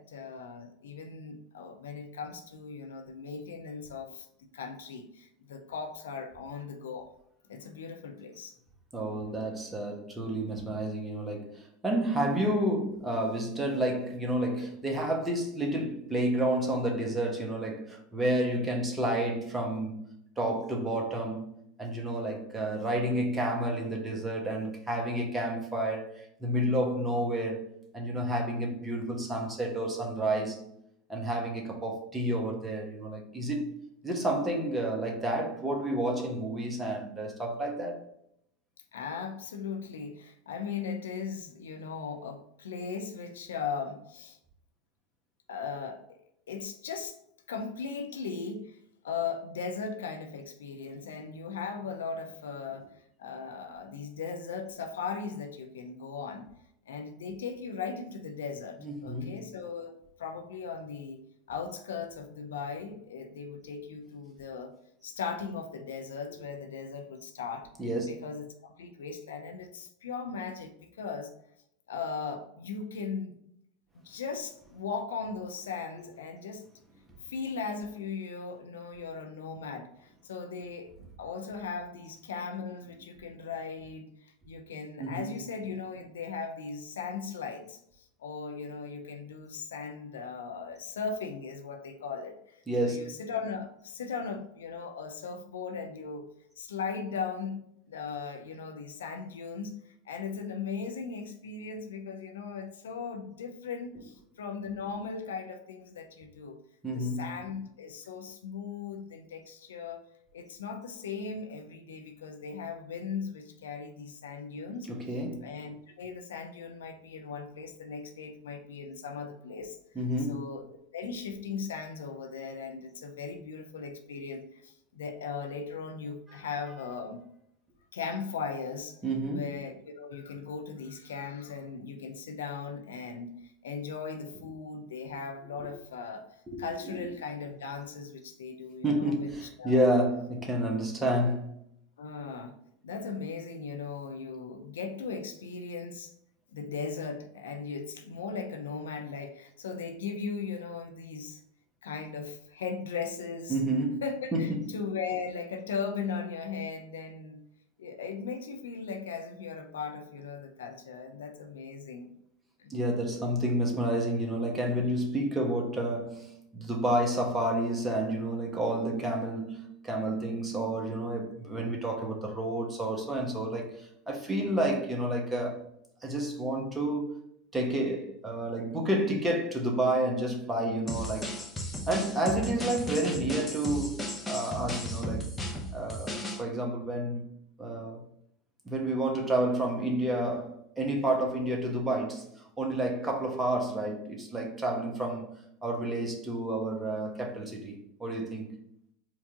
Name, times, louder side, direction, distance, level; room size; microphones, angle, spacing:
voice 1, 0.0-4.3 4.5-7.1 7.5-8.5 38.9-44.4 45.5-46.2 46.5-47.2 47.5-48.8 49.0-52.9 53.2-56.5 56.9-61.2 61.5-64.7 65.0-67.7 68.1-71.3 71.9-73.4 73.9-76.6 77.2-80.9 81.2-96.3 96.6-106.6 106.9-110.0 110.3-114.9 115.4-119.8 120.2-127.2 127.9-129.0 129.3-133.4 133.6-136.3 136.6-139.9 142.0-142.6 142.8-146.1 146.5-151.4 151.8-153.6 154.0-157.4 157.8-162.1 162.6-162.7, left 5 dB, 80° left, 0.5 m, -38 dB
voice 2, 8.9-20.0 20.4-21.5 21.8-30.6 31.1-33.6 34.0-38.0 58.8-59.4 67.8-68.1 85.0-85.4 92.7-93.0 106.8-107.3 114.9-115.5 119.9-120.4 126.3-126.4 129.0-129.5 135.6-135.7 136.5-136.6 136.9-137.1 138.8-141.5 153.5-154.0 154.3-154.7 162.7-175.6 176.0-177.2 177.5-181.3 181.9-185.3 185.7-187.3 187.6-188.0 188.6-195.3 195.6-198.6, right 1 dB, 15° right, 1.2 m, -30 dB
sound 1, 180.9-186.4, equal, 15° left, 1.1 m, -35 dB
4.6 x 2.7 x 3.6 m
hypercardioid pair, 85°, 0 cm